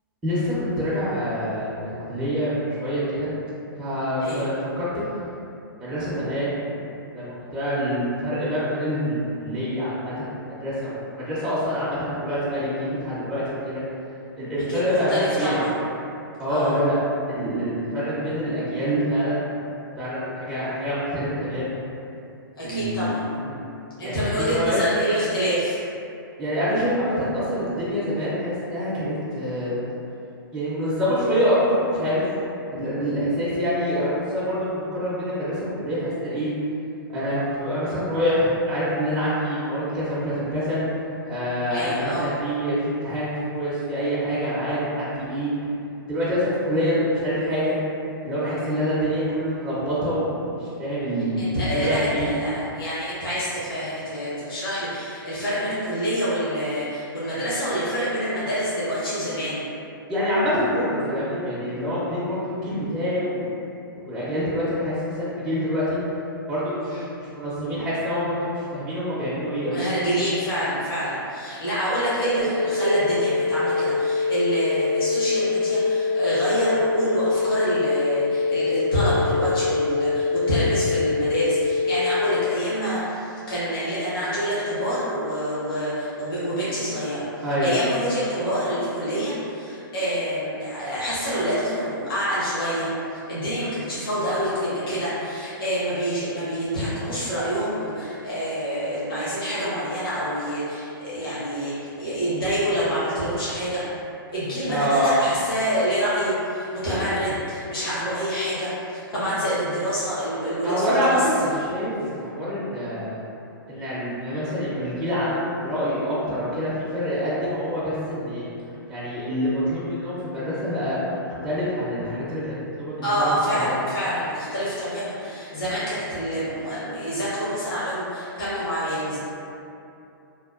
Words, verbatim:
لسه كنت راجع آه، من الكلية من شوية كده. ففكرت في مدرسة زمان، لما كنت بقى الفرق بقى ما بين الكلية عامة والمدرسة، والمدرسة أصلا عامة دلوقتي بقى الجيل بتاع دلوقتي وكده. ال- الفرق بقى مختلف كبير. صح. اه اللي اه. هو ال- الفرق بين الأجيال فعلا فعلا حاجة حاجة مختلفة تماما. اكيد ال... طبعا. انت يعني من في وجهة حوارات. نظرك ايه الاختلاف؟ يعني أنا شايف عامة أصلا الدنيا زمان بحس إنها كانت آه، يعني منظمة شوية أكتر، مش عارف ال- الإحساس يعني. أو حاسس أنا برضه بقارن بين المدرسة والكلية، حاسس إن إيه، أنا كنت ببقى مثلا رايح عارف إن أنا عندي مواد كذا وكذا وكذا. آه ايوه، أنا مثلا اه. في في امتحان في كويز في أي حاجة، أنا عارف عندي إيه. دلوقتي مثلا في الكلية ببقى مش عارف حاجة، اللي هو بحس إن أنا الدنيا كله ملخبطة ومش فاهم انت لا لا المجال انت إيه. لا لا يعني انت عايز تف... ت- تشرح لي الفرق بين الكلية وال... والمدرسة، ولا الفرق بين المدارس دلوقتي وزمان؟ يعني عامة كله في العموم، يعني اللي هو ما بين برضو الجيل بتاعي و... والأجيال دلوقتي. أنا حاسس مثلا في جيل دلوقتي برضو مش مش منظمين، حاسس إن هما برضو مش فاهمين هما بيعملوا إيه أوي. مهرجلين فعلا فعلا. لا اقول لك ايه اللي خلى الدنيا بقت عامله كده. ال- السوشيال ميديا آه، غير عقول وافكار ال- ال- الطلبه دلوقتي وال- والتلاميذ في المدارس. يعني هقول لك ايام ما كان ل- انا عندي ولاد كبار و- و- وب- وبنتي صغيره. أيوه. ايام ولادي الكبار اللي في الكليه، آه، حاسه الولاد كانوا اعقل شويه. الدنيا ما كانتش فوضى قوي ك- كده. آه، ما بي ما بيتحكموش في رايهم. آه، انه عايزين حاجه معينه او ي- يعني ي- يتضايقوا لو ما عملت لهمش حاجه. الجيل بقى ده لا، آه حاساه ليه راي متمرد، مش عاجبه اي حاجه. طبعا زائد الدراسه، ال- الولاد هو في أنا عامة الدراسه. مش شايف في حوار إن إن ال- مثلا يبقى الجيل عنده رأي أكتر أو كده في فرق، قد ما هو بس إن يعني اللي مطلوب منهم في المدرسة بقى مختلف عن الحاجات اللي كانت مطلوبة اه اه، منهم فعلا زمان. فعلا بتختلف تماما. زمان كانت ال- يذاكروا مثلا عليهم كم معين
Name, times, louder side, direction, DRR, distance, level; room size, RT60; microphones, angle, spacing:
voice 1, 0.2-3.3 3.8-5.0 5.8-6.9 7.1-13.8 14.4-15.6 16.4-17.0 17.3-19.5 20.0-21.7 22.6-23.6 24.0-24.8 26.4-29.7 30.5-32.2 32.7-36.5 37.1-40.8 41.3-45.5 46.1-47.8 48.2-52.3 60.1-63.5 63.9-66.0 66.5-67.0 67.3-69.8 87.4-87.8 104.7-105.1 110.6-113.2 113.7-118.4 118.9-123.7, equal, 10° right, -11 dB, 0.4 m, -26 dB
voice 2, 14.7-15.7 16.5-16.8 22.6-23.2 24.0-25.8 41.7-42.3 51.4-59.6 66.9-67.1 69.7-103.8 104.3-111.2 123.0-129.2, equal, 75° left, -10 dB, 1.0 m, -27 dB
sound 1, 72.4-82.4, left 4 dB, 80° right, 0.5 m, -24 dB
2.8 x 2.1 x 2.3 m, 2.7 s
hypercardioid pair, 135°, 12 cm